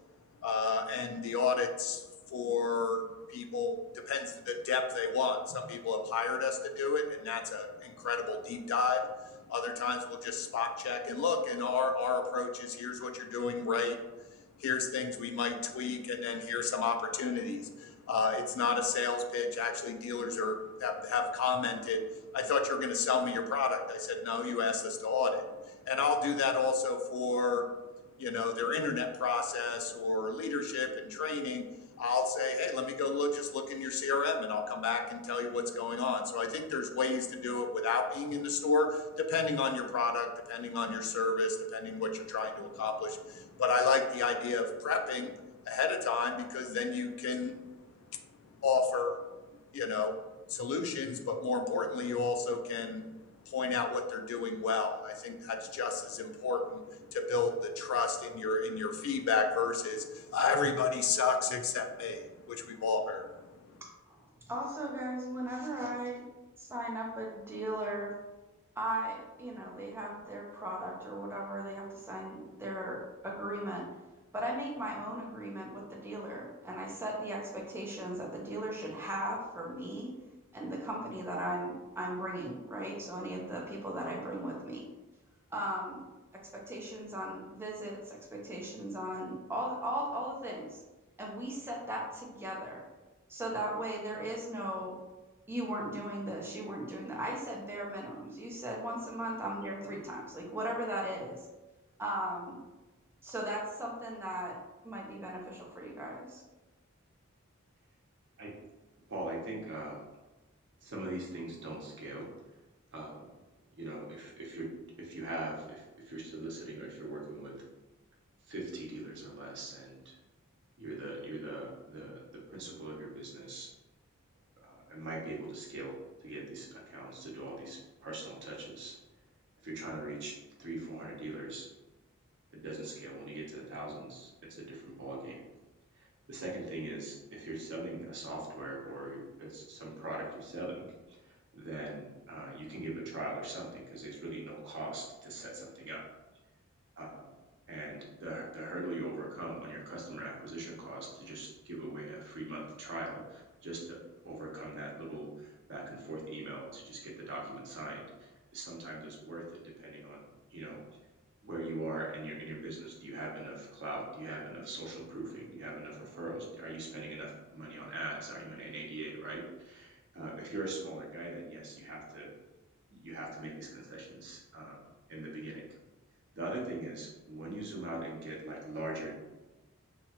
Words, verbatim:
uh, and the audits for people depends on the depth they want. Some people have hired us to do it, and that's an incredible deep dive. Other times we'll just spot check and look, and our, our approach is here's what you're doing right, here's things we might tweak, and then here's some opportunities. Uh, it's not a sales pitch. Actually, dealers are have, have commented, I thought you were going to sell me your product. I said, no, you asked us to audit. And I'll do that also for, you know, their internet process or leadership and training. I'll say, hey, let me go look, just look in your C R M, and I'll come back and tell you what's going on. So I think there's ways to do it without being in the store, depending on your product, depending on your service, depending what you're trying to accomplish. But I like the idea of prepping ahead of time, because then you can offer, you know, solutions, but more importantly, you also can point out what they're doing well. I think that's just as important to build the trust in your in your feedback versus uh, everybody sucks except me, which we've all heard. Also, guys, whenever I sign up a dealer, I, you know, they have their product or whatever, they have to sign their agreement, but I make my own agreement with the dealer, and I set the expectations that the dealer should have for me and the company that I'm I'm bringing, right? So any of the people that I bring with me, um, expectations on visits, expectations on all all all the things, and we set that together. So that way there is no, you weren't doing this, you weren't doing that. I said bare minimums. You said once a month, I'm here three times, like whatever that is. Um, so that's something that might be beneficial for you guys. I, Paul, I think. Uh... Some of these things don't scale. Um, you know, if, if you're if you have if, if you're soliciting or if you're working with fifty dealers or less, and you're the you're the the, the principal of your business, uh, it might be able to scale to get these accounts to do all these personal touches. If you're trying to reach three four hundred dealers, it doesn't scale. When you get to the thousands, it's a different ball game. The second thing is, if you're selling a software or it's some product you're selling, then uh, you can give a trial or something, because there's really no cost to set something up. Uh, and the, the hurdle you overcome on your customer acquisition cost to just give away a free month trial, just to overcome that little back and forth email to just get the document signed, sometimes it's worth it, depending on, you know, where you are in your, in your business. Do you have enough clout? Do you have enough social proofing? Do you have enough referrals? Are you spending enough money on ads? Are you in an A D A, right? Uh, if you're a smaller guy, then yes, you have to you have to make these concessions uh, in the beginning. The other thing is, when you zoom out and get like larger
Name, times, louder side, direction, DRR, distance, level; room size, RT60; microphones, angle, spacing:
voice 1, 0.4-2.0 2.3-3.0 3.3-3.8 4.1-9.0 9.5-14.0 14.6-22.0 22.3-25.5 25.9-27.6 28.2-31.6 32.0-45.3 45.7-47.6 48.6-49.1 49.7-50.1 50.5-53.0 53.5-56.8 57.1-63.5, left 4 dB, 75° left, 6 dB, 0.3 m, -31 dB
voice 2, 64.0-66.3 66.6-68.1 68.8-73.9 74.3-80.1 80.5-84.8 85.5-86.0 86.5-90.8 91.2-92.8 93.3-95.0 95.5-101.4 102.0-102.6 103.2-104.5 104.8-106.4, right 1 dB, 10° right, -2 dB, 0.5 m, -38 dB
voice 3, 109.1-110.0 110.8-112.3 112.9-113.3 113.7-114.7 115.0-117.5 118.5-120.2 120.8-122.2 122.5-123.7 124.6-125.9 126.2-129.0 129.6-130.3 130.6-131.7 132.5-135.4 135.9-146.0 147.0-147.3 147.7-154.0 154.2-160.2 160.5-160.8 161.4-172.3 172.9-174.8 175.1-175.6 176.3-179.2, right 2 dB, 60° right, -3 dB, 0.7 m, -42 dB
2.8 x 2.3 x 2.8 m, 1.1 s
head